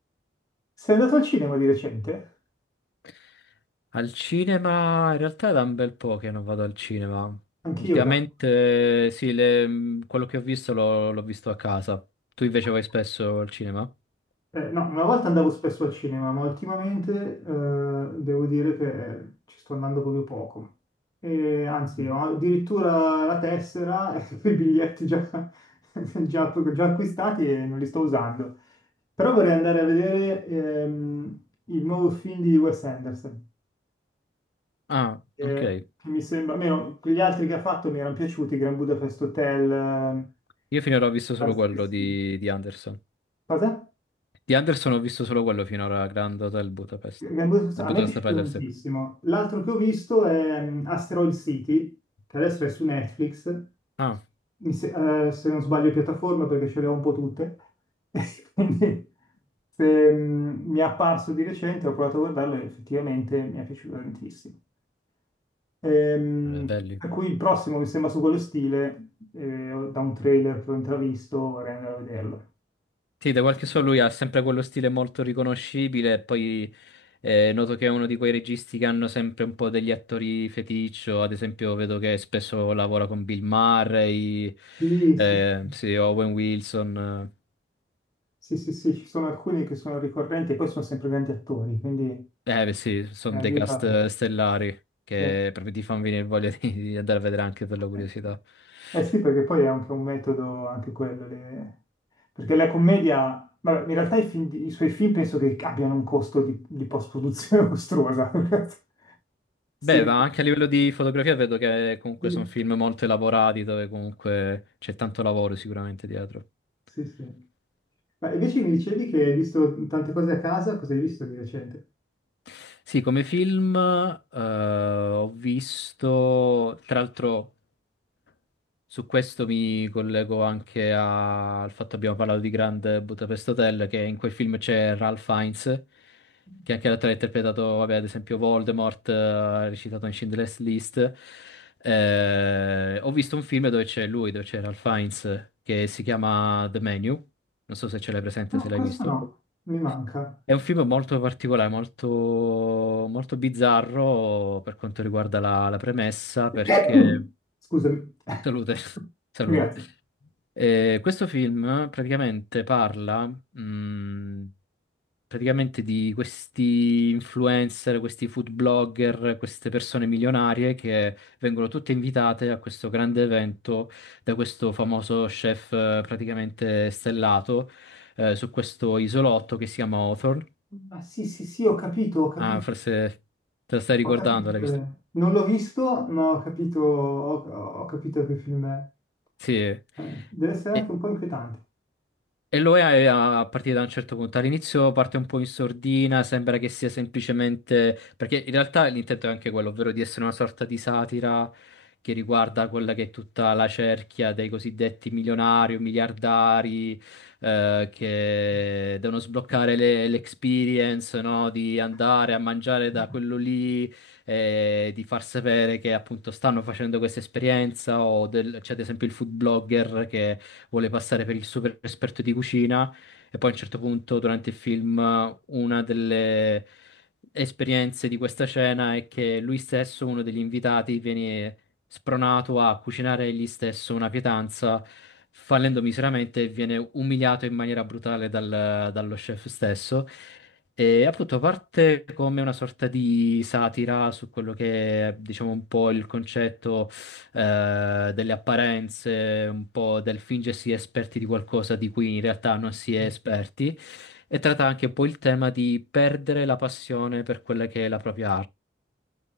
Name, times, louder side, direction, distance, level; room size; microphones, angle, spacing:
voice 1, 0.8-2.3 7.6-8.1 14.5-19.3 19.7-20.7 21.2-25.7 26.0-28.6 29.2-31.4 31.7-33.4 35.4-35.7 36.0-40.3 41.4-41.5 42.0-42.1 43.5-43.9 47.2-51.9 52.3-53.7 54.6-57.6 58.1-59.0 59.8-64.4 65.8-66.7 67.0-69.1 69.3-72.4 84.8-85.4 88.5-92.2 93.3-93.9 95.2-95.4 97.9-98.1 98.9-101.7 102.4-108.7 109.9-110.1 112.2-112.5 117.0-117.3 118.2-121.8 148.5-149.3 149.7-150.3 156.7-157.2 157.7-158.5 159.5-159.7 180.9-182.6 184.0-188.9 190.0-191.6 253.0-253.1, left 1 dB, 20° left, 0.8 m, -25 dB
voice 2, 3.9-7.4 7.9-12.0 12.4-13.9 22.0-22.1 34.9-35.8 40.7-43.0 44.5-47.2 47.8-48.4 54.0-54.2 66.5-67.0 73.2-76.7 77.2-84.8 85.2-87.3 92.5-94.8 95.1-98.4 98.7-99.0 109.8-116.3 122.5-127.5 128.9-135.8 136.7-147.2 147.7-149.1 150.5-157.2 158.4-159.0 159.4-159.7 160.6-164.5 165.3-180.4 182.4-183.1 183.7-184.7 189.4-189.8 190.0-190.2 192.5-201.5 202.0-213.9 214.3-223.1 223.4-226.6 227.3-231.5 232.1-235.1 235.5-240.4 240.8-258.5, left 4 dB, 70° left, 0.5 m, -24 dB
6.2 x 5.3 x 3.6 m
head